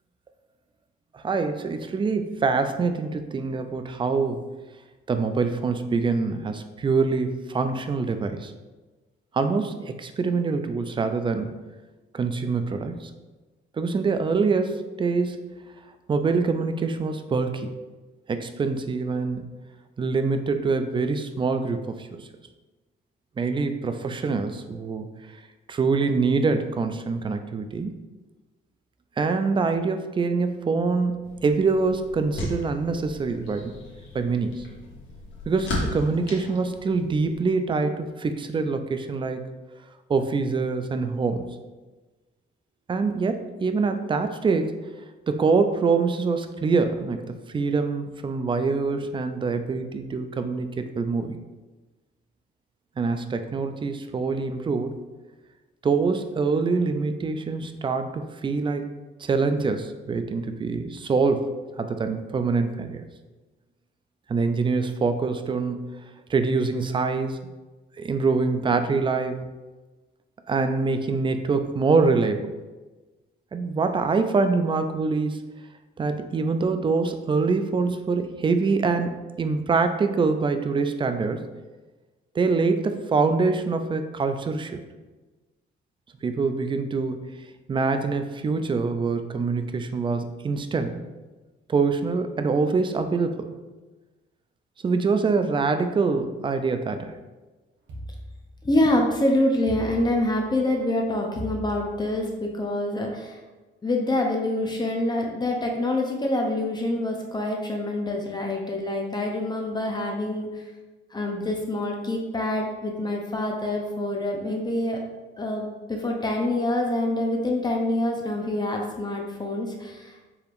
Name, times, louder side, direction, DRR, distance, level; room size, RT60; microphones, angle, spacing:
voice 1, 1.1-4.5 5.1-8.5 9.3-11.6 12.1-13.1 13.8-15.5 16.1-17.7 18.3-19.4 20.0-22.2 23.4-25.1 25.7-27.9 29.2-33.7 34.1-34.6 35.5-39.5 40.1-41.5 42.9-44.7 45.3-47.2 47.5-51.4 53.0-54.9 55.8-58.9 59.2-61.5 61.8-63.0 64.3-65.9 66.3-67.4 68.0-69.5 70.5-72.5 73.5-75.4 76.0-81.4 82.4-84.8 86.2-87.3 87.7-91.0 91.7-93.5 94.8-97.1, right 4 dB, 25° right, 8 dB, 0.4 m, -25 dB
sound 1, 31.2-37.4, left 1 dB, 70° left, 1.2 m, -36 dB
sound 2, 97.9-99.0 99.7-100.7 101.4-102.5, equal, 60° right, 1.1 m, -39 dB
voice 2, 98.6-103.3 103.8-110.5 111.1-115.0 115.4-120.1, left 1 dB, 20° left, 0 dB, 0.6 m, -26 dB
4.6 x 3.4 x 2.5 m, 1.2 s
cardioid pair, 90°, 20 cm